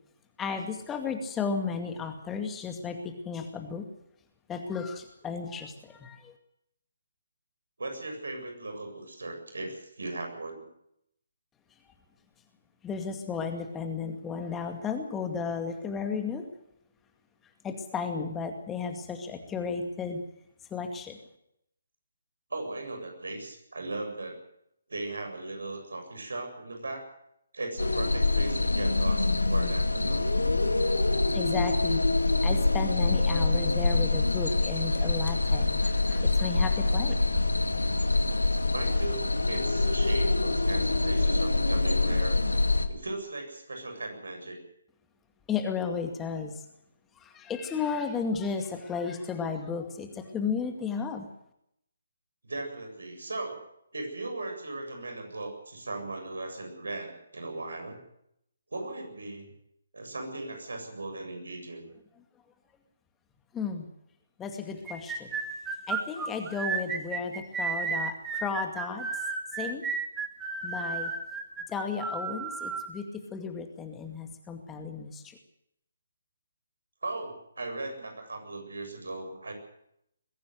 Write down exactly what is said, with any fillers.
I've discovered so many authors just by picking up a book that looked interesting. What's your favorite local bookstore if you have one? There's a small independent one downtown called the Literary Nook. It's tiny, but they have such a curated selection. Oh, I know that place. I love that they have a little coffee shop in the back. It's the perfect place to get lost for an afternoon. Exactly. I spent many hours there with a book and a latte. It's my happy place. Mine too. It's a shame those kinds of places are becoming rare. It feels like special kind of magic. It really does. It's more than just a place to buy books, it's a community hub. Definitely. So, if you were to recommend a book to someone who hasn't read in a while, what would it be? Uh, Something accessible and engaging. Hmm, that's a good question. I think I'd go with Where the Crawda- Crawdads Sing by Dahlia Owens. It's beautifully written and has a compelling mystery. Oh, I read that a couple of years ago. I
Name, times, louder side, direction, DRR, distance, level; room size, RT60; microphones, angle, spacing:
voice 1, 0.4-3.8 4.5-6.3 12.8-16.4 17.6-20.2 20.7-21.2 31.1-32.0 32.4-37.1 45.5-46.6 47.2-51.3 63.5-63.9 64.4-65.3 65.9-69.1 69.6-69.9 70.6-71.1 71.7-73.1 73.3-75.4, left 5 dB, 10° left, 5 dB, 2.2 m, -34 dB
voice 2, 7.8-10.7 22.5-24.4 24.9-27.1 27.5-30.3 38.7-42.4 42.9-44.6 52.4-53.6 53.9-58.0 58.7-59.5 59.9-61.9 77.0-79.5, right 2 dB, 75° right, 5 dB, 7.7 m, -37 dB
sound 1, 27.8-42.9, left 2 dB, 80° left, 2.2 m, -25 dB
sound 2, 64.9-72.9, right 5 dB, 10° right, 2.2 m, -32 dB
22.0 x 16.0 x 7.9 m, 0.75 s
figure-of-eight pair, 140°, 0 cm